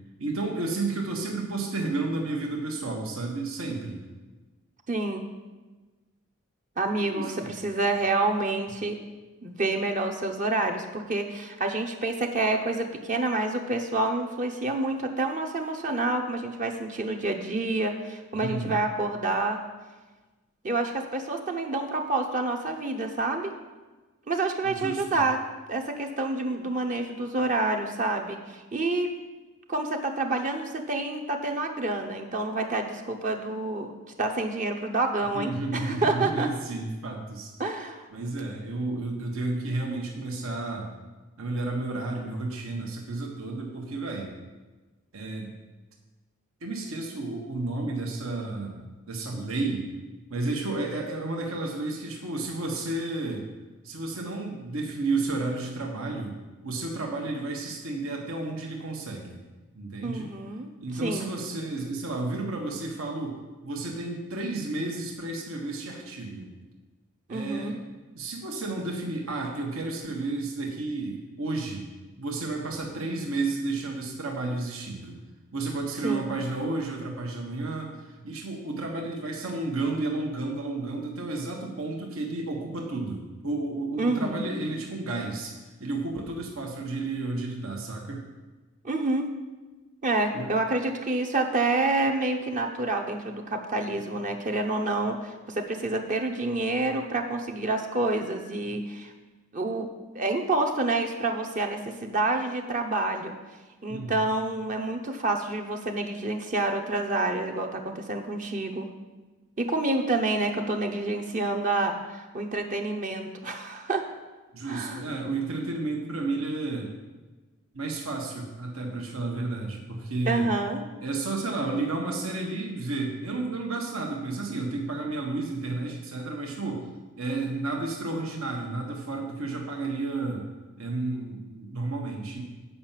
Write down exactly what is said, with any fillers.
Então, eu sinto que eu tô sempre postergando a minha vida pessoal, sabe? Sempre. Sim. Amigo, você precisa realmente ver melhor os seus horários, porque a gente pensa que é coisa pequena, mas o pessoal influencia muito até o nosso emocional, como a gente vai sentir no dia a dia, como a gente vai Uhum. acordar. Eu acho que as pessoas também dão propósito à nossa vida, sabe? Mas eu acho que vai te Justo. ajudar essa questão de- do manejo dos horários, sabe? E como você está trabalhando, você tem, tá tendo a grana, então não vai ter a desculpa do, de estar sem dinheiro pro dogão, hein? Sim, fatos. Mas é, eu, eu, eu tenho que realmente começar a melhorar meu horário, minha rotina, essa coisa toda, porque, vai, eu esqueço o o nome dessa, dessa lei, mas é, tipo, é, é é uma daquelas leis que, tipo, se você, se você não definir o seu horário de trabalho, o seu trabalho ele vai se estender até onde ele consegue, entende? Uhum, Então, se sim. você, sei lá, eu viro para você e falo, você tem três meses para escrever este artigo. É, Uhum, se você não definir, ah, eu quero escrever isso daqui hoje, você vai passar três meses deixando esse trabalho existindo. Você pode escrever uma sim. página hoje, outra página amanhã, e tipo, o trabalho ele vai se alongando e alongando, alongando, até o exato ponto que ele ocupa tudo. O, o, o trabalho Uhum, ele é tipo um gás, ele ocupa todo o espaço onde ele, onde ele dá, saca? uhum. É, eu acredito que isso é até meio que natural dentro do capitalismo, né? Querendo ou não, você precisa ter o dinheiro para conseguir as coisas e o, é imposto, né, isso para você, a necessidade de trabalho. Uhum. Então, é muito fácil de você negligenciar outras áreas, igual está acontecendo contigo. E comigo também, né, que eu estou negligenciando a, o entretenimento. Justo. É, o entretenimento para mim ele é mais fácil, até para te falar a verdade, porque Aham, é só, sei lá, eu ligar uma série ali e ver. Eu não, eu não gasto nada com isso, assim, eu tenho que pagar minha luz, internet, etcétera, mas, tipo, é nada extraordinário, nada fora do que eu já pagaria é, normalmente.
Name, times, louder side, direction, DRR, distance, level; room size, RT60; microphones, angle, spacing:
voice 1, 0.2-4.0 7.0-7.6 18.3-18.7 24.6-25.2 35.3-37.5 38.1-40.9 41.4-44.3 45.1-45.5 46.6-48.7 49.1-49.8 50.3-53.5 53.8-56.3 56.6-59.4 59.7-60.3 60.8-66.5 67.3-67.8 68.1-71.8 72.2-75.2 75.5-77.9 78.2-85.5 85.8-88.2 90.3-90.5 103.9-104.2 114.5-116.9 117.7-120.5 121.0-126.8 127.2-130.4 130.8-132.4, right 2 dB, 70° right, 0 dB, 1.4 m, -32 dB
voice 2, 4.9-5.2 6.8-9.0 9.4-19.6 20.6-23.5 24.3-25.4 25.7-29.1 29.7-33.9 34.2-36.5 37.6-38.0 60.0-60.7 61.0-61.3 67.3-67.8 76.0-76.3 84.0-84.4 88.8-89.3 90.0-99.1 99.5-99.9 100.1-103.3 103.8-108.9 109.6-114.1 114.7-115.0 120.3-120.8, right 2 dB, 35° right, 3 dB, 0.9 m, -28 dB
8.6 x 5.6 x 7.4 m, 1.2 s
head